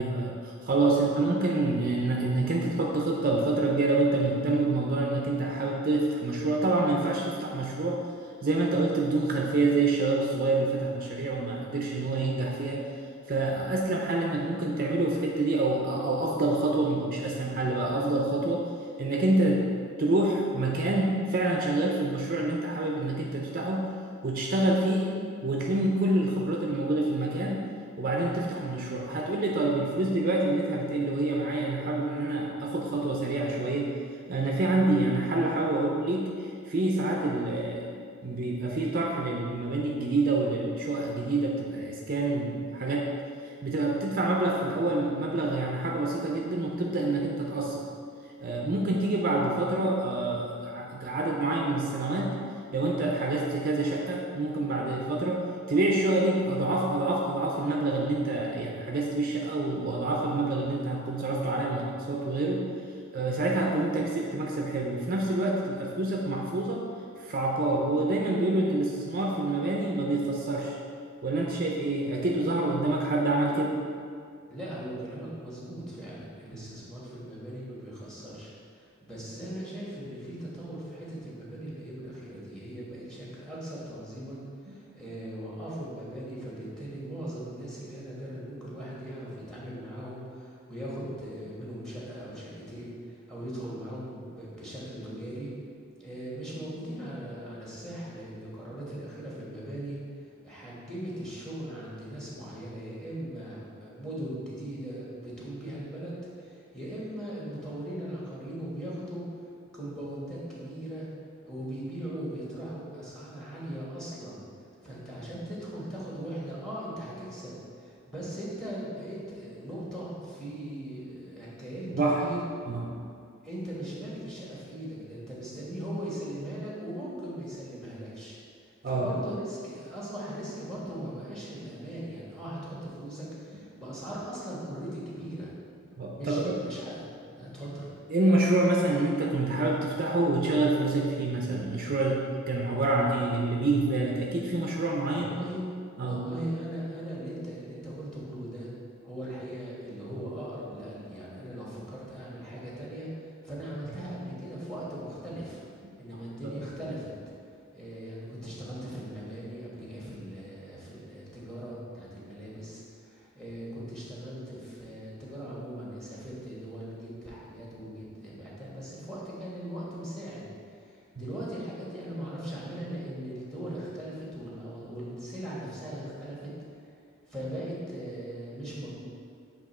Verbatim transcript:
خلاص أنت ممكن إن إنك أنت تحط خطة الفترة الجاية لو أنت مهتم بموضوع إنك أنت حابب تفتح مشروع. طبعًا ما ينفعش تفتح مشروع زي ما أنت قُلت بدون خلفية زي الشباب الصغير اللي فتح مشاريع وما قدرش إن هو ينجح فيها. فأسلم حل إنك ممكن تعمله في الحتة دي أو أو أفضل خطوة م مش أسلم حل بقى، أفضل خطوة إنك أنت تروح مكان فعلًا شغال في المشروع اللي أنت حابب إنك أنت تفتحه وتشتغل فيه وتلِم كل الخبرات اللي موجودة في المكان وبعدين تفتح المشروع. هتقول لي طيب الفلوس دلوقتي قيمتها بتقل وهي معايا، أنا حابب إن أنا آخد خطوة سريعة شوية. أنا في عندي يعني حل حابب أقوله ليك. في ساعات ال بيبقى في طرح للمباني الجديدة وللشقق الجديدة بتبقى إسكان حاجات، بتبقى بتدفع مبلغ في الأول، مبلغ يعني حاجة بسيطة جدًا وبتبدأ إنك أنت تقسّط. آآ ممكن تيجي بعد فترة آآ ع عدد معين من السنوات لو أنت حجزت كذا شقة ممكن بعد فترة تبيع الشقة دي بأضعاف، أضعاف، أضعاف المبلغ اللي أنت يعني حجزت بيه الشقة وأضعاف المبلغ اللي أنت هتكون صرفته عليها من أقساط وغيره. آآ ساعتها هتكون أنت كسبت مكسب حلو وفي نفس الوقت تبقى فلوسك محفوظة في عقار. ودايمًا بيقولوا إن الاستثمار في المباني ما بيخسرش، والّا أنت شايف إيه؟ أكيد ظهر قدامك حد عمل كده؟ لأ، هو كلامك مضبوط فعلًا، الاستثمار في المباني ما بيخسّرش، بس أنا شايف إن في تطوّر في حتّة المباني الأيام الأخيرة دي، هي بقت شك أكثر تنظيمًا. آآ وقّفوا المباني، فبالتالي معظم الناس اللي أنا دايمًا ممكن الواحد يعرف يتعامل معاهم وياخد آه، منهم شقة أو شقتين أو يدخل معاهم ب بشكل تجاري، آآ مش موجودين على على الساحة، لإن القرارات الأخيرة في المباني حجّمت الشغل عند ناس معيّنة، يا إما مُدن جديدة بتقوم بيها البلد، يا إما المطورين العقاريين وبياخدوا كومباوندات كبيرة وبيبيعوا وبيطرحوا بأسعار عالية أصلًا. فأنت عشان تدخل تاخد وحدة، آه أنت هتكسب، بس أنت بقيت نقطة في كيان صح. كبير. آه. أنت مش مالك الشقة في إيدك، ده أنت مستنيه هو يسلمها لك وممكن ما يسلمهالكش. آه. فبرضه ريسك، أصبح ريسك برضه ما بقاش في الأمان، يعني آه هتحط فلوسك بأسعار أصلًا already كبيرة، آه. مش طب مش ه اتفضل. إيه المشروع مثلًا اللي أنت كنت حابب تفتحه وتشغّل فلوسك فيه مثلًا؟ المشروع كان عبارة عن إيه اللي بييجي في بالك؟ أكيد في مشروع معين. والله آه. والله أنا أنا اللي أنت اللي أنت قُلته كله ده هو الحقيقة اللي هو أقرب لقلبي، يعني أنا لو فكرت أعمل حاجة تانية فأنا عملتها قبل كده في وقت مختلف، إنما الدنيا اختلفت. آآ يعني كنت اشتغلت في المباني قبل كده، في ال في التجارة بتاعة الملابس، آآ كنت اشتغلت في التجارة عمومًا، سافرت دول، جِبت حاجات وجيت بِعتها، بس في وقت كان الوقت مساعد. دلوقتي الحاجات دي أنا ما أعرفش أعملها لإن الدول اختلفت والأو والسلع نفسها اختلفت، فبقت آه، مش موجودة.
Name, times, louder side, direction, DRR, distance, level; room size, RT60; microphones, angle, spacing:
voice 1, 0.0-8.0 8.4-12.9 13.3-18.6 19.0-19.6 20.0-23.9 24.2-27.7 28.0-33.9 34.3-37.9 38.2-43.1 43.4-47.8 48.4-52.4 52.7-62.7 63.1-66.8 67.2-70.8 71.2-73.8 76.6-76.7 121.9-122.2 122.7-123.0 128.8-129.1 136.0-136.6 138.1-142.2 142.5-145.3 146.0-146.2 156.4-156.5 171.2-171.3, right 2 dB, 45° right, -1 dB, 0.5 m, -27 dB
voice 2, 0.9-1.3 74.5-95.5 96.0-100.0 100.4-109.2 109.7-111.1 111.4-114.4 114.8-122.5 123.4-128.3 128.9-135.5 136.1-137.9 145.0-145.6 146.0-148.7 149.0-155.6 156.0-157.1 157.7-170.5 170.8-176.5 177.3-179.0, right 1 dB, 5° left, -7 dB, 1.4 m, -39 dB
7.4 x 3.0 x 4.3 m, 2.3 s
head